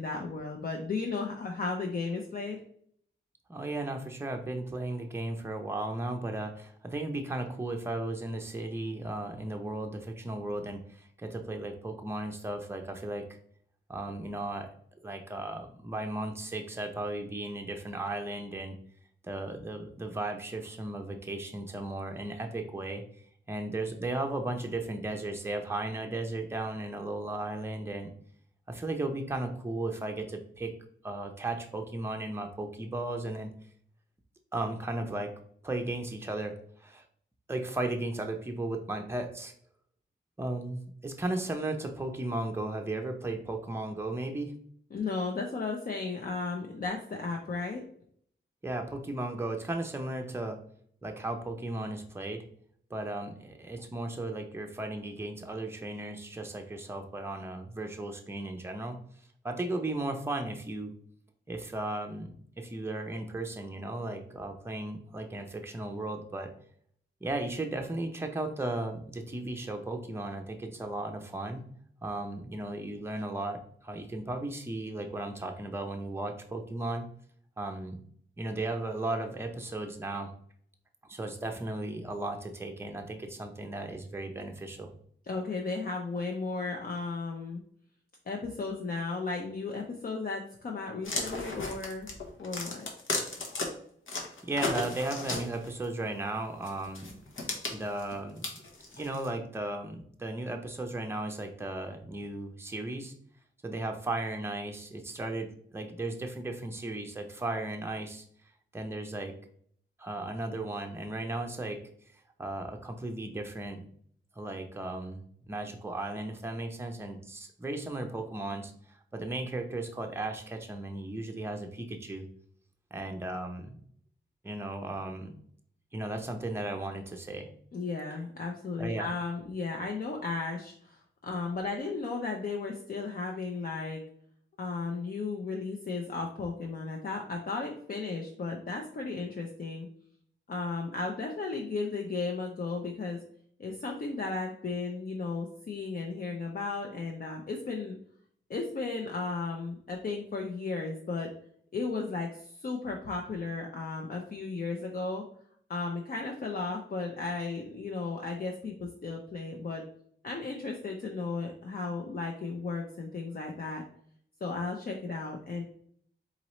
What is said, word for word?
that world. But do you know how, how the game is played? Oh yeah, no, for sure. I've been playing the game for a while now, but uh, I think it'd be kind of cool if I was in the city, uh, in the world, the fictional world, and get to play like Pokemon and stuff. Like I feel like, um, you know, I, like uh, by month six, I'd probably be in a different island, and the the the vibe shifts from a vacation to more an epic way. And there's they have a bunch of different deserts. They have Haina Desert down in Alola Island, and I feel like it would be kind of cool if I get to pick uh, catch Pokemon in my Pokeballs, and then um kind of like play against each other, like fight against other people with my pets. Um, it's kind of similar to Pokemon Go. Have you ever played Pokemon Go? Maybe. No, that's what I was saying. Um, that's the app, right? Yeah, Pokemon Go. It's kind of similar to like how Pokemon is played, but um, it's more so like you're fighting against other trainers just like yourself, but on a virtual screen in general. I think it would be more fun if you if um if you are in person, you know, like uh, playing like in a fictional world. But yeah, you should definitely check out the the T V show Pokemon. I think it's a lot of fun. Um, you know, you learn a lot. Uh, you can probably see like what I'm talking about when you watch Pokemon. Um, you know, they have a lot of episodes now, so it's definitely a lot to take in. I think it's something that is very beneficial. Okay, they have way more um episodes now, like new episodes that's come out recently, or or what? Yeah, uh, they have the new episodes right now. Um, the you know like the the new episodes right now is like the new series. So they have Fire and Ice. It started like there's different different series like Fire and Ice. Then there's like uh, another one, and right now it's like uh, a completely different like um, magical island, if that makes sense. And it's very similar to Pokemon's, but the main character is called Ash Ketchum, and he usually has a Pikachu. And um, you know, um, you know that's something that I wanted to say. Yeah, But absolutely. yeah, Um, yeah, I know Ash, um, but I didn't know that they were still having like um new releases of Pokemon. I thought I thought it finished, but that's pretty interesting. Um, I'll definitely give the game a go because it's something that I've been, you know, seeing and hearing about, and um, it's been it's been um a thing for years, but it was like super popular um a few years ago. Um, it kind of fell off, but I, you know, I guess people still play it, but I'm interested to know it- how like it works and things like that. So I'll check it out. And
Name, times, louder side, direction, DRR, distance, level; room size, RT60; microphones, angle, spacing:
voice 1, 0.0-2.6 44.9-47.8 85.3-87.6 88.3-92.1 92.4-92.9 127.7-134.0 134.6-139.9 140.5-143.2 143.6-148.0 148.5-151.3 151.7-155.2 155.7-159.8 160.2-163.8 164.4-165.6, left 4 dB, 45° left, 2 dB, 0.6 m, -35 dB
voice 2, 3.5-13.4 13.9-14.7 15.0-18.8 19.2-23.0 23.5-28.1 28.7-30.7 31.0-33.5 34.5-35.3 35.6-37.0 37.5-39.5 40.4-44.5 48.6-50.6 51.0-52.4 52.9-59.0 59.4-60.9 61.5-66.5 67.2-71.6 72.0-77.1 77.6-78.0 78.4-80.3 81.0-84.9 94.4-97.2 97.7-98.5 98.9-103.1 103.6-108.2 108.7-109.3 110.0-111.9 112.4-113.8 114.4-122.3 122.9-123.8 124.4-125.3 125.9-127.5 128.8-129.1, right 2 dB, 10° right, 3 dB, 0.5 m, -35 dB
Wood panel board cracking snapping, 91.0-93.7 94.1-95.9 96.6-99.3, left 3 dB, 85° left, 1.0 m, -35 dB
4.0 x 3.9 x 3.1 m, 0.62 s
wide cardioid pair, 130°, 20 cm